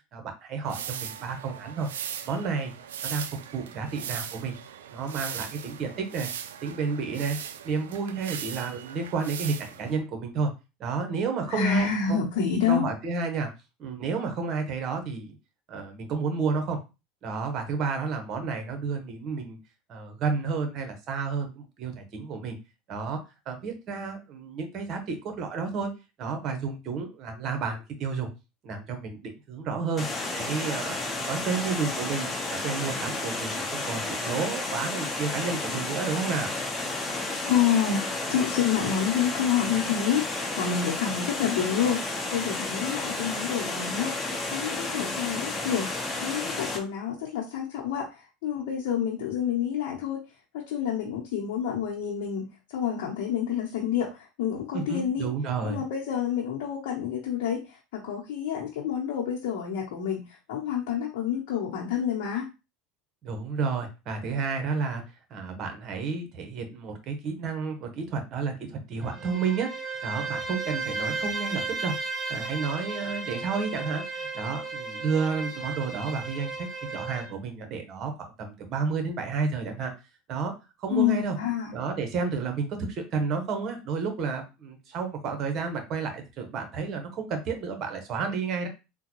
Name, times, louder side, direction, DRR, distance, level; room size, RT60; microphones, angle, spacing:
voice 1, 0.1-1.9 2.2-2.7 3.0-3.2 3.5-4.5 4.9-6.3 6.6-7.4 7.6-10.5 10.8-12.2 12.7-13.5 13.8-15.3 15.7-16.8 17.2-19.6 19.9-22.6 22.9-23.2 23.5-25.9 26.2-28.3 28.6-30.1 30.3-36.5 54.7-55.9 63.2-65.0 65.3-71.9 72.3-79.9 80.3-80.5 80.8-81.4 81.7-88.7, right 5 dB, 45° right, 6 dB, 1.0 m, -31 dB
sound 1, 0.6-10.0, right 9 dB, 90° right, 0.3 m, -39 dB
voice 2, 11.5-12.8 37.4-42.0 42.3-44.1 44.5-45.9 46.2-50.2 50.5-55.3 55.6-62.5 80.9-81.7, left 8 dB, 70° left, -3 dB, 0.8 m, -28 dB
Water, 30.0-46.8, left 2 dB, 20° left, 0.9 m, -32 dB
Bowed string instrument, 69.0-77.3, right 3 dB, 20° right, 1.2 m, -34 dB
3.7 x 2.2 x 3.0 m, 0.28 s
supercardioid pair, 100°, 0 cm